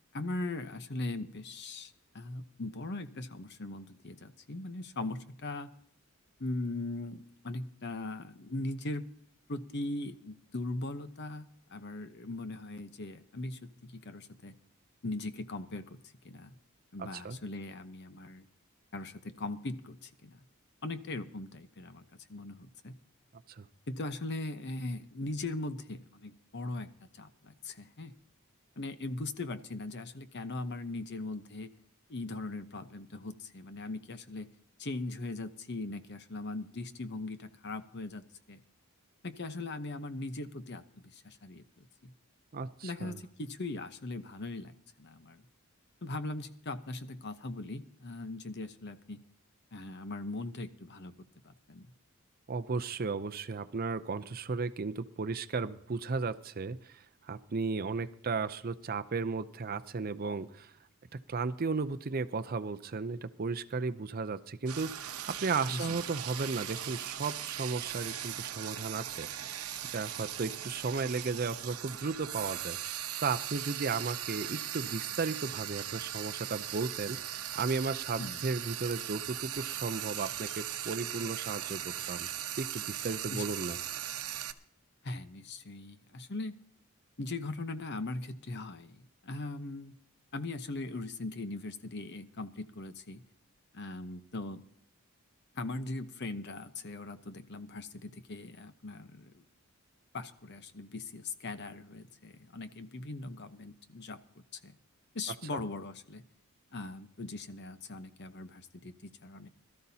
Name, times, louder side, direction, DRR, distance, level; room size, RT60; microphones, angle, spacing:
voice 1, 0.1-5.7 6.4-9.1 9.5-14.5 15.0-16.0 16.2-16.5 16.9-18.5 18.9-20.4 20.8-22.0 22.3-23.0 23.9-28.1 28.8-31.7 32.1-34.5 34.8-38.6 39.2-40.8 41.1-42.1 42.8-45.4 46.0-49.2 49.7-51.1 51.4-51.9 65.7-66.0 78.2-78.4 83.3-83.5 85.0-86.6 87.2-89.9 90.3-93.2 93.7-94.6 95.5-99.3 100.1-104.7 105.1-106.2 106.7-109.5, left 2 dB, 50° left, 10 dB, 0.9 m, -40 dB
voice 2, 17.0-17.4 23.6-23.7 42.5-43.2 52.5-60.7 61.1-81.8 82.1-82.3 82.6-83.8, right 4 dB, 40° right, 11 dB, 0.5 m, -35 dB
Frying (food), 64.7-84.5, right 11 dB, 80° right, 0.9 m, -39 dB
21.5 x 13.5 x 2.8 m, 0.65 s
head